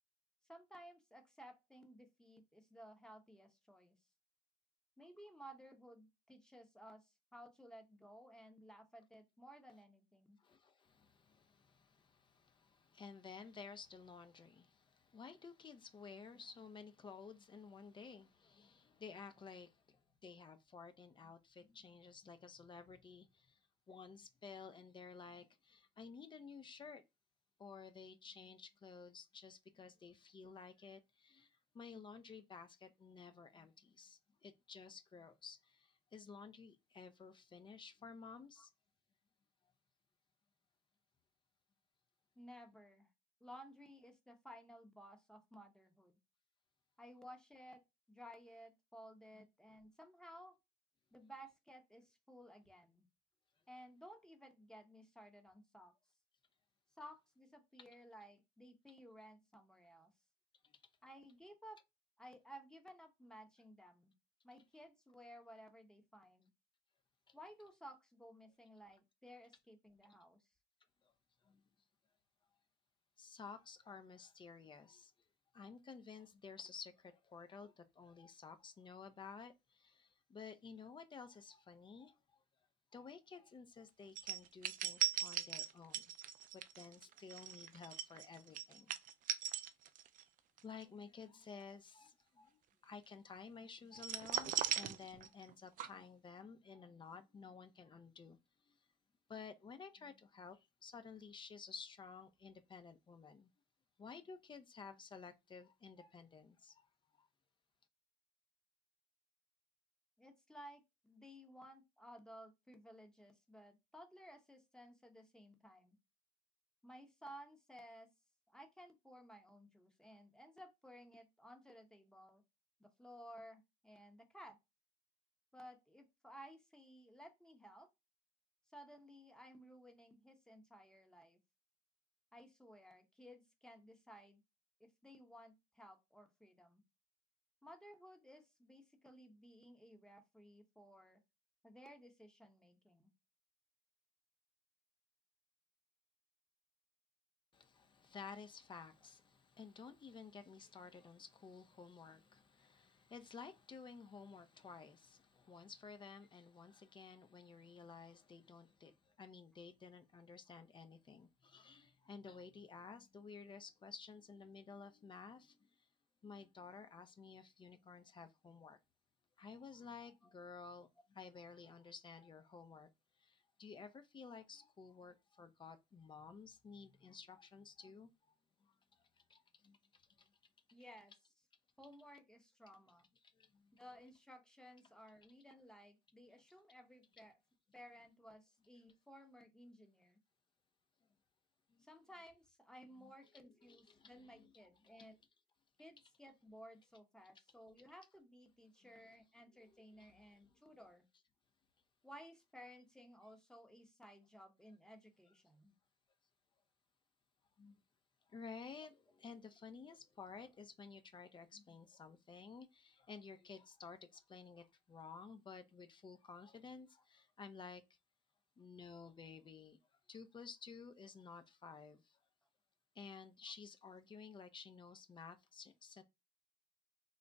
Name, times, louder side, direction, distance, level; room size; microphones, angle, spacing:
voice 1, 0.5-4.0 5.0-10.4 38.6-38.7 42.4-43.1 43.4-46.2 47.0-47.8 48.1-50.5 51.1-53.1 53.7-55.9 57.0-60.1 61.0-61.8 62.2-64.1 64.4-66.5 67.3-70.5 110.2-116.0 116.8-118.1 118.5-122.4 122.8-124.6 125.5-127.9 128.7-131.4 132.3-134.4 134.8-136.8 137.6-141.2 141.6-143.1 170.2-170.3 180.7-181.1 181.8-183.1 183.8-187.4 187.7-190.2 191.8-195.2 195.8-201.1 202.0-205.8, equal, 5° left, 0.8 m, -58 dB
voice 2, 10.4-12.0 12.2-14.8 15.1-20.0 20.2-23.3 23.9-27.0 27.6-31.5 31.7-38.7 49.4-49.5 60.6-60.7 71.5-71.6 73.2-75.1 75.5-82.1 82.9-86.1 86.5-88.9 90.6-92.5 92.8-98.4 99.3-100.6 100.8-103.5 104.0-106.8 147.5-158.9 159.2-165.6 166.2-168.8 169.4-170.9 171.1-172.9 173.3-178.1 179.3-179.8 183.5-183.6 193.0-193.1 193.7-194.5 194.8-195.1 198.8-198.9 199.7-200.1 207.6-207.7 208.3-217.8 218.6-219.8 220.1-222.0 223.0-226.0, left 5 dB, 30° left, 0.5 m, -54 dB
sound 1, 84.2-90.2 90.6-90.8 94.0-95.5 95.8-95.9, right 10 dB, 55° right, 0.4 m, -39 dB
3.9 x 2.1 x 3.4 m
cardioid pair, 110°, 17 cm